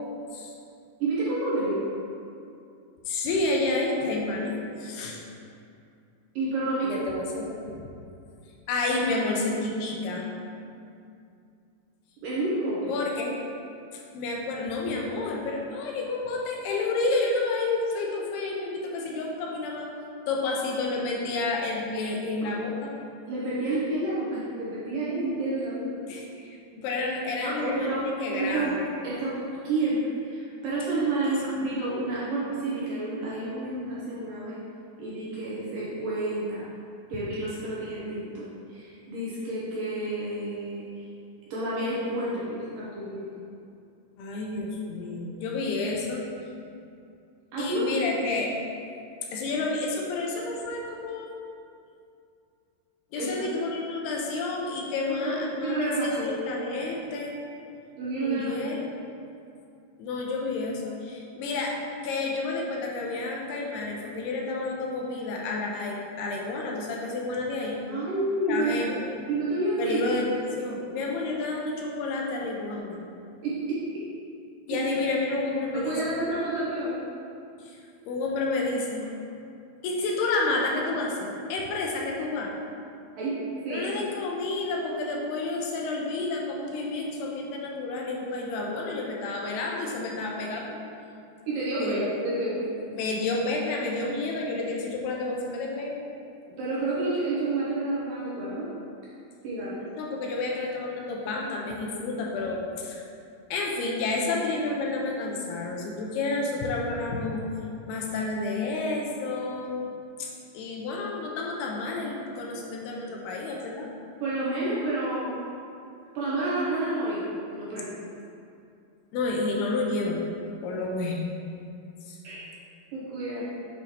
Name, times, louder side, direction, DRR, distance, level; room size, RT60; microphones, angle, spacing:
voice 1, 1.0-1.9 6.4-7.0 12.2-12.9 23.3-25.9 26.7-26.8 27.4-28.8 29.0-29.3 29.6-34.6 35.0-36.6 37.1-40.9 41.5-43.3 47.5-47.9 53.2-53.3 55.2-56.4 58.0-58.6 67.9-69.0 69.3-70.0 73.4-73.8 74.7-74.9 75.7-77.0 83.2-83.4 83.6-83.9 91.5-92.7 96.6-98.7 99.4-99.8 114.2-115.3 116.2-118.0 122.2-122.4 122.9-123.7, right 2 dB, 75° right, -8 dB, 2.1 m, -29 dB
voice 2, 3.1-5.2 6.8-7.9 8.7-10.2 12.9-13.4 14.1-19.9 20.3-22.9 26.1-26.6 26.8-28.9 31.3-31.4 44.2-46.2 47.6-48.5 49.3-51.3 53.1-57.3 58.2-58.8 60.0-61.8 62.0-67.8 68.5-69.3 69.8-70.3 70.6-73.0 74.7-76.0 77.6-77.8 78.0-79.0 79.8-82.5 83.7-90.8 91.8-92.3 92.9-96.0 99.8-103.0 103.5-107.4 107.9-109.9 110.2-113.9 119.1-120.2 120.6-121.3 122.1-122.2, left 3 dB, 80° left, -1 dB, 2.6 m, -30 dB
8.0 x 3.1 x 4.2 m, 2.5 s
omnidirectional pair, 4.7 m